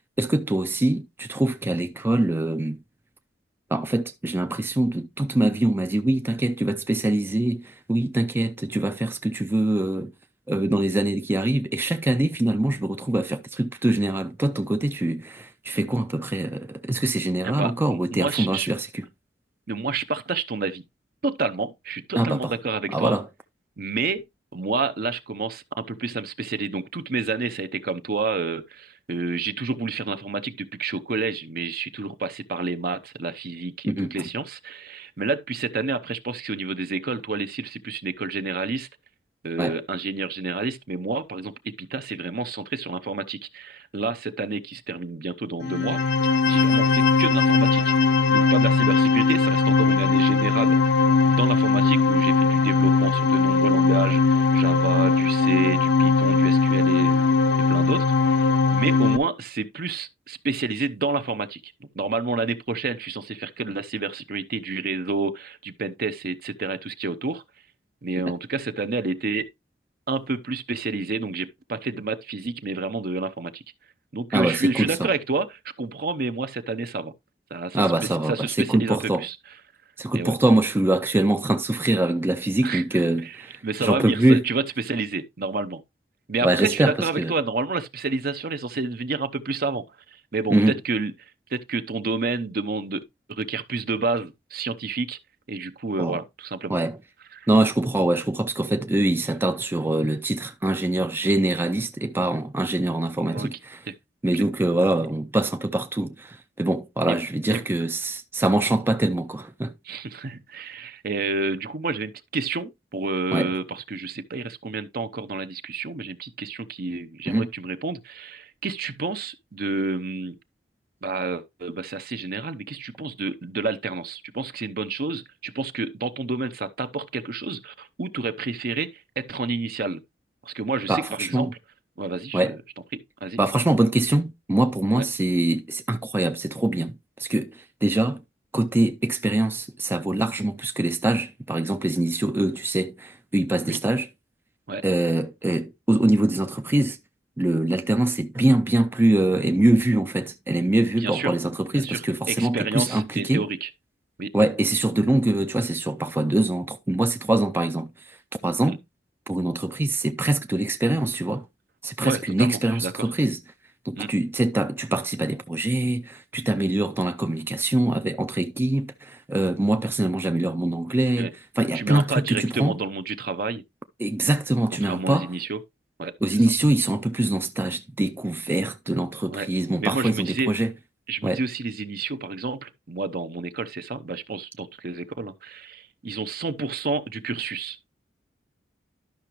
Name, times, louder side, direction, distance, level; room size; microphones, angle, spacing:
voice 1, 0.2-2.8 3.7-10.1 10.5-19.0 22.2-22.5 22.9-23.2 33.9-34.1 39.6-39.8 74.3-75.1 77.7-79.2 80.0-84.4 86.4-87.3 90.5-90.7 96.0-96.2 96.7-97.0 97.5-103.8 104.2-110.0 113.3-113.5 117.3-117.5 130.9-131.5 132.3-132.6 133.4-136.9 137.2-138.2 138.5-144.1 144.8-147.0 147.4-153.5 154.3-157.9 158.4-158.8 159.3-161.4 161.8-163.4 163.9-171.3 171.6-172.8 174.0-175.3 176.2-180.7 181.2-181.4, right 1 dB, 15° right, 0.4 m, -23 dB
voice 2, 17.4-18.7 19.7-20.8 21.2-23.2 23.8-24.2 24.5-38.9 39.4-41.5 41.8-46.0 46.5-47.9 48.3-50.8 51.3-57.3 57.7-67.4 68.0-69.5 70.1-73.6 74.1-77.1 77.5-79.4 80.1-80.3 82.6-85.8 86.3-89.9 90.3-91.1 91.5-93.0 93.3-95.2 95.5-96.8 97.3-97.5 103.2-103.5 103.9-104.0 104.3-104.4 107.1-107.2 107.5-107.6 109.8-120.4 121.0-130.0 130.5-131.5 132.0-132.6 132.9-133.4 134.9-135.0 143.6-143.8 144.7-144.8 151.0-151.4 151.7-153.7 154.2-154.3 158.6-158.8 162.0-163.1 163.9-164.1 171.2-171.3 171.7-173.6 174.8-175.6 176.0-176.1 179.3-179.5 179.8-180.5 181.1-187.9, right 3 dB, 55° right, 0.7 m, -29 dB
sound 1, 45.6-59.2, left 4 dB, 70° left, 0.7 m, -19 dB
11.5 x 5.9 x 3.0 m
head